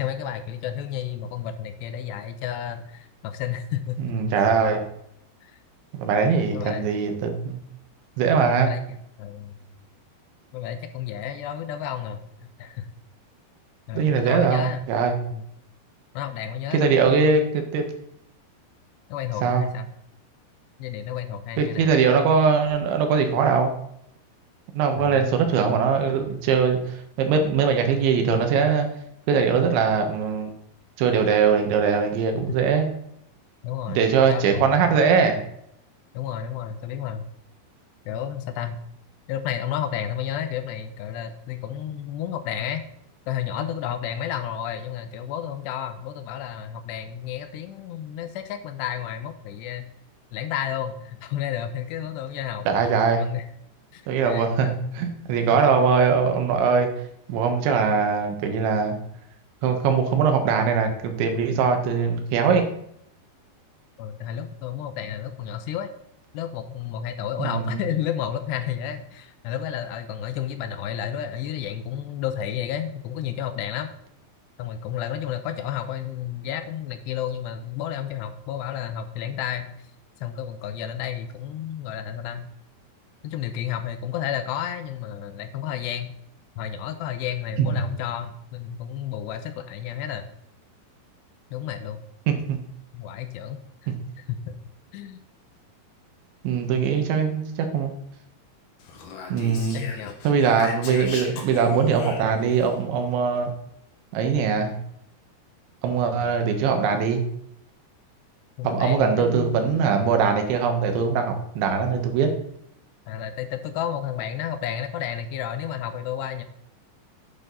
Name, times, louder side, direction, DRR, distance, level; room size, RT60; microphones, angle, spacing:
voice 1, 0.0-4.2 5.4-5.5 6.5-6.9 8.7-9.6 10.5-12.9 13.9-14.8 15.3-15.5 16.1-17.4 19.1-19.9 20.8-21.9 24.9-25.4 32.5-32.6 33.6-35.1 36.1-37.3 38.1-38.8 39.3-42.8 43.3-49.8 50.3-52.7 53.2-53.5 53.9-55.0 64.0-65.9 66.3-73.9 74.6-79.7 80.2-82.5 83.2-86.1 86.6-90.3 91.5-92.0 92.9-93.6 94.3-94.6 94.9-95.2 99.7-100.2 106.1-106.5 108.6-109.8 113.1-116.4, left 10 dB, 80° left, 9 dB, 2.8 m, -31 dB
voice 2, 4.0-4.8 5.9-7.6 8.2-8.7 14.0-15.2 16.7-17.9 19.4-19.6 21.6-23.7 24.8-28.9 29.3-30.5 31.0-32.9 33.9-35.4 52.7-53.2 54.1-54.7 55.0-56.9 57.3-59.0 59.6-62.6 67.4-67.8 87.6-87.7 92.3-92.6 93.9-94.0 96.4-97.9 99.3-99.9 100.2-103.5 104.1-104.8 105.8-107.2 108.6-112.3, right 6 dB, 90° right, 5 dB, 3.7 m, -21 dB
Speech, 98.8-102.7, left 4 dB, 60° left, 2.7 m, -37 dB
9.0 x 8.8 x 4.0 m, 0.74 s
omnidirectional pair, 5.1 m